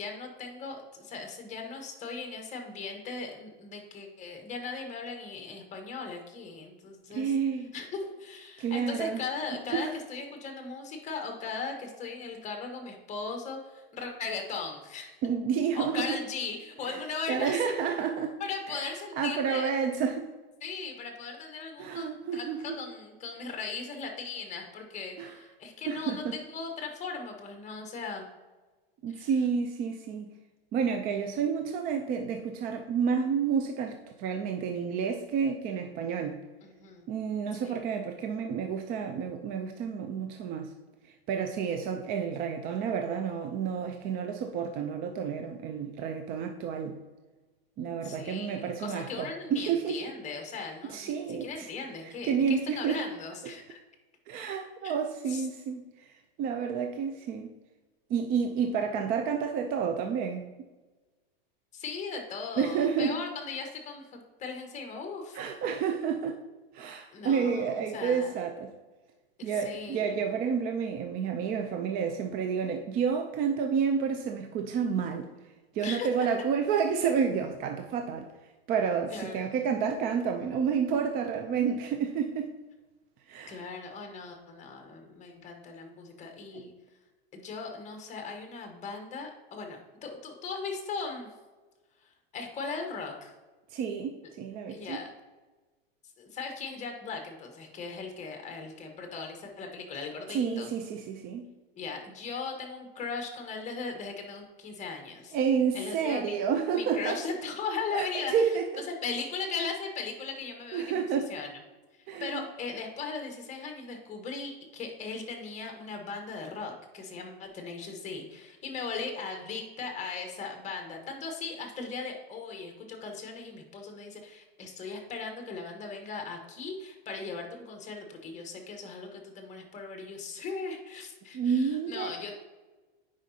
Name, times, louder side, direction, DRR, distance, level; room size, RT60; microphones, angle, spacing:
voice 1, 0.0-7.3 7.7-15.2 15.7-17.7 18.4-19.7 20.6-28.2 29.1-29.3 36.6-37.1 37.5-37.8 48.0-53.8 54.8-54.9 55.3-55.5 61.7-64.0 64.4-65.4 67.1-68.4 69.4-70.2 75.8-76.1 79.1-79.5 83.5-86.7 87.3-91.3 92.0-93.3 94.7-95.1 96.2-100.7 101.7-105.4 105.7-106.4 106.7-108.6 109.0-111.0 111.3-111.5 112.2-132.3, left 4 dB, 25° left, 4 dB, 1.3 m, -38 dB
voice 2, 7.1-7.7 8.6-9.2 9.7-9.9 15.2-16.1 16.9-17.0 17.3-18.3 18.7-18.9 19.2-20.3 21.8-22.8 25.2-25.3 25.9-26.4 29.0-30.3 30.7-36.4 37.1-40.7 41.3-47.0 47.8-50.1 50.9-51.7 52.3-53.1 54.3-57.5 58.1-60.4 62.6-63.2 65.3-66.4 66.7-68.7 69.4-75.3 75.7-78.3 78.7-82.5 83.3-83.6 86.5-86.6 93.7-95.0 100.3-101.5 105.3-107.2 107.9-108.8 110.7-111.3 112.1-112.4 131.3-132.1, right 6 dB, 30° right, 5 dB, 0.5 m, -30 dB
9.8 x 4.9 x 2.8 m, 1.2 s
supercardioid pair, 135°, 30 cm